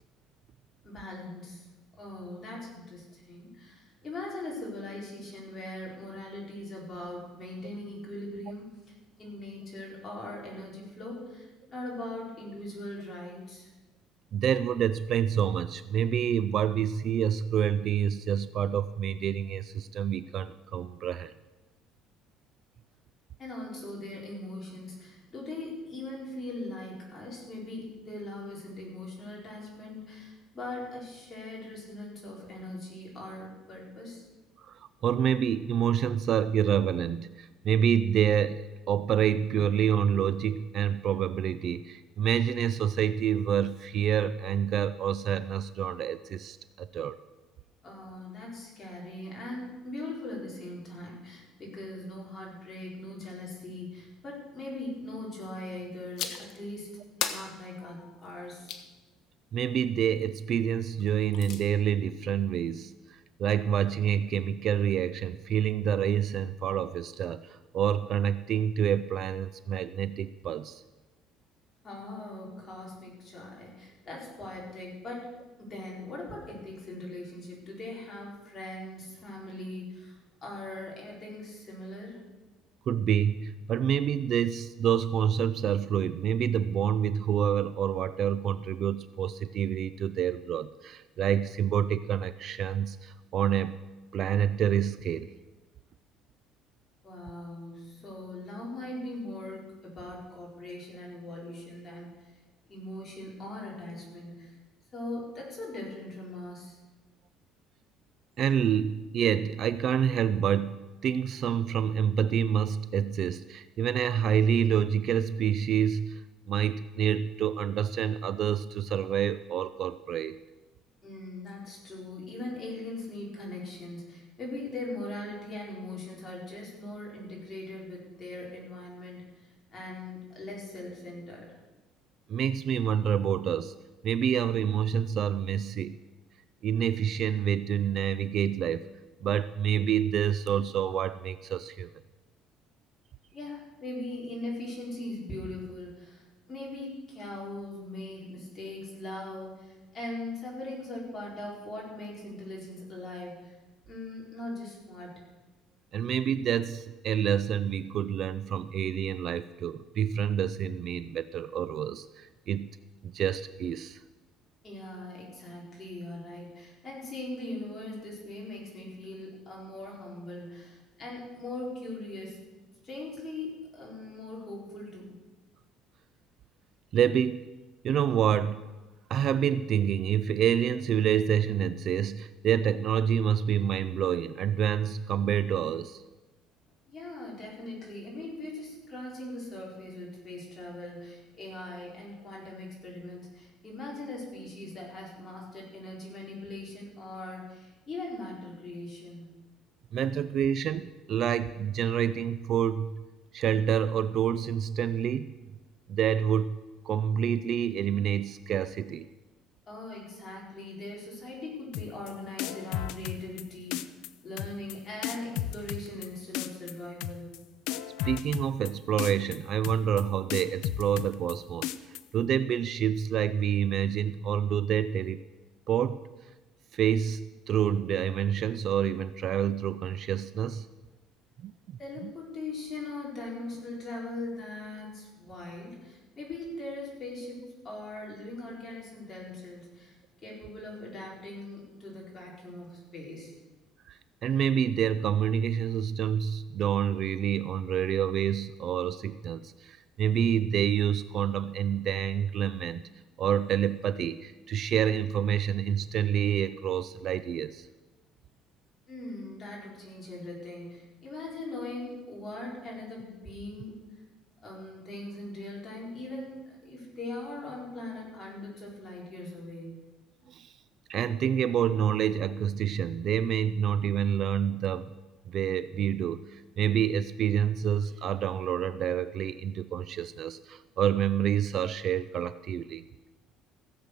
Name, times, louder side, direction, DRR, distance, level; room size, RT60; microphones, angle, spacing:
voice 1, 0.8-1.6 2.0-13.7 23.4-34.3 47.8-56.9 57.3-58.7 71.8-75.3 75.6-82.2 97.0-102.3 102.7-104.6 104.9-106.8 121.0-131.5 143.3-153.5 153.9-155.1 164.6-172.4 172.8-175.1 186.9-199.3 209.7-213.9 214.2-217.4 231.8-240.0 240.2-243.4 258.9-263.7 264.4-269.8, left 2 dB, 25° left, -3 dB, 4.6 m, -40 dB
voice 2, 14.3-21.3 34.7-47.2 59.5-70.8 82.9-93.8 94.1-95.3 108.4-120.4 132.3-133.7 134.0-136.0 136.6-138.8 139.2-141.9 155.9-162.8 163.0-164.0 176.9-177.6 177.8-178.7 179.1-186.0 199.9-203.0 203.3-205.4 205.9-206.6 206.8-209.1 218.0-221.7 222.1-225.2 225.7-226.0 226.7-230.7 231.4-232.1 243.9-252.8 253.2-257.7 270.3-270.5 270.9-274.9 275.3-282.9, right 9 dB, 45° right, 15 dB, 0.4 m, -28 dB
sound 1, 56.2-56.6 57.2-58.9 61.0-61.6, left 8 dB, 55° left, 1.2 m, -36 dB
sound 2, 211.7-212.1 212.4-213.4 213.7-214.1 214.4-214.7 215.0-216.1 216.3-216.7 217.0-217.4 217.7-218.7 219.0-219.4 219.6-220.0 220.3-221.3 221.6-222.0, left 12 dB, 85° left, 0.6 m, -33 dB
16.0 x 7.9 x 6.8 m, 1.1 s
cardioid pair, 155°, 0 cm